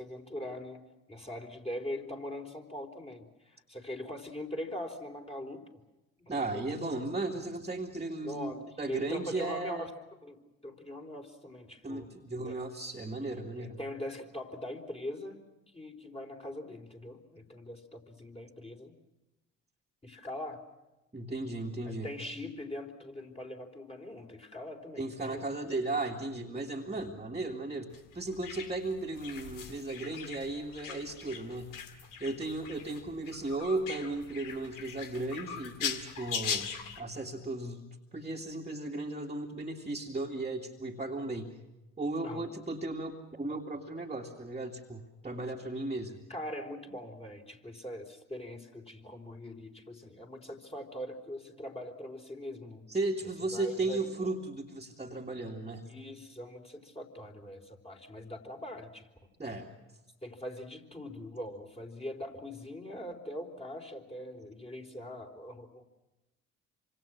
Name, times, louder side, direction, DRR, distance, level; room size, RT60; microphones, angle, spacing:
voice 1, 0.0-5.6 6.2-7.0 8.2-9.9 10.2-12.1 12.4-12.6 13.6-15.4 15.7-19.0 20.0-20.6 21.8-25.4 42.2-42.5 46.3-52.9 53.5-54.3 55.8-59.1 60.2-65.8, left 1 dB, 15° left, 3 dB, 4.1 m, -42 dB
voice 2, 6.3-8.5 8.8-9.9 11.8-13.8 21.1-22.1 25.0-31.8 32.2-41.5 42.0-46.2 52.9-55.9 59.4-59.7, right 2 dB, 15° right, -2 dB, 2.5 m, -36 dB
sound 1, 27.9-37.0, left 7 dB, 60° left, 2.2 m, -40 dB
27.5 x 26.0 x 6.2 m, 1.0 s
figure-of-eight pair, 45°, 37 cm